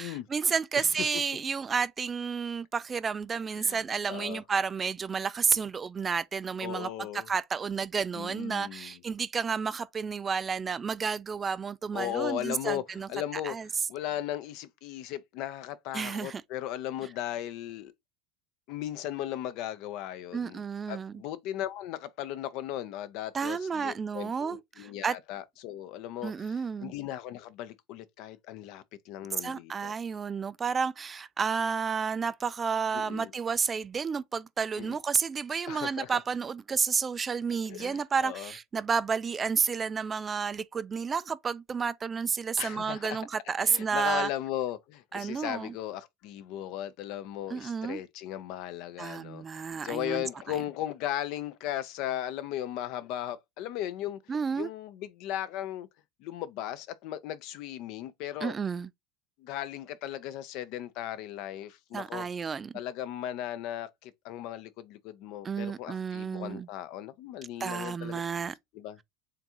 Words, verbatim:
Hmm. Minsan kasi yung ating pakiramdam minsan alam mo yun, Oo. yung parang medyo malakas yung loob natin 'no, may mga Oo. pagkakataon na gano'n na Mm. hindi ka nga makapaniwala na magagawa mong tumalon Oo, dun alam sa mo gano'ng alam mo kataas. wala ng isip-isip, nakakatakot pero alam mo dahil minsan mo lang magagawa yun at Mm. buti naman nakatalon ako nun, ah, that was Tama year 'no? twenty eighteen At yata. So alam mo, mm. hindi na ako nakabalik ulit kahit ang lapit lang nun dito. Sang-ayon 'no, parang, ah, Mm. napakamatiwasay din nung pagtalon mo Mm. kasi 'di ba yung mga napapanood ka sa social media na parang Oo. nababalian sila ng mga likod nila kapag tumatalon sila sa mga gano'ng kataas Naku, na alam mo kasi sabi ano. ko aktibo ako at alam mo Mm. stretching ang mahalaga 'no. Tama, So ayun ngayon sang-ayon. kung kung galing ka sa alam mo yun mahaba alam mo yun yung Mm. yung bigla kang lumabas at mag nag-swimming pero Mm. galing ka talaga sa sedentary life, naku Sang-ayon. talagang mananakit ang mga likod-likod mo pero kung aktibo kang Mm. tao naku malinaw yan talaga, Tama. 'di ba?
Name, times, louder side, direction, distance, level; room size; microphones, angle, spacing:
voice 1, 0.0-13.7 15.9-16.4 20.3-21.1 23.3-25.2 26.2-26.9 29.4-44.3 45.1-45.7 47.5-48.0 49.0-50.2 54.3-54.7 58.4-58.9 61.9-62.7 65.4-66.7 67.6-68.6, right 6 dB, 20° right, 0.3 m, -31 dB
voice 2, 0.8-1.1 3.5-3.8 4.1-4.4 6.6-7.3 8.1-9.0 11.9-17.9 18.7-20.6 20.9-29.9 32.9-33.3 34.8-35.0 35.7-36.1 37.7-38.5 42.6-43.2 43.6-54.2 54.5-55.9 56.2-58.5 59.4-62.3 62.7-68.2 68.7-69.0, left 12 dB, 55° left, 0.7 m, -37 dB
3.7 x 3.6 x 2.9 m
supercardioid pair, 135°, 0 cm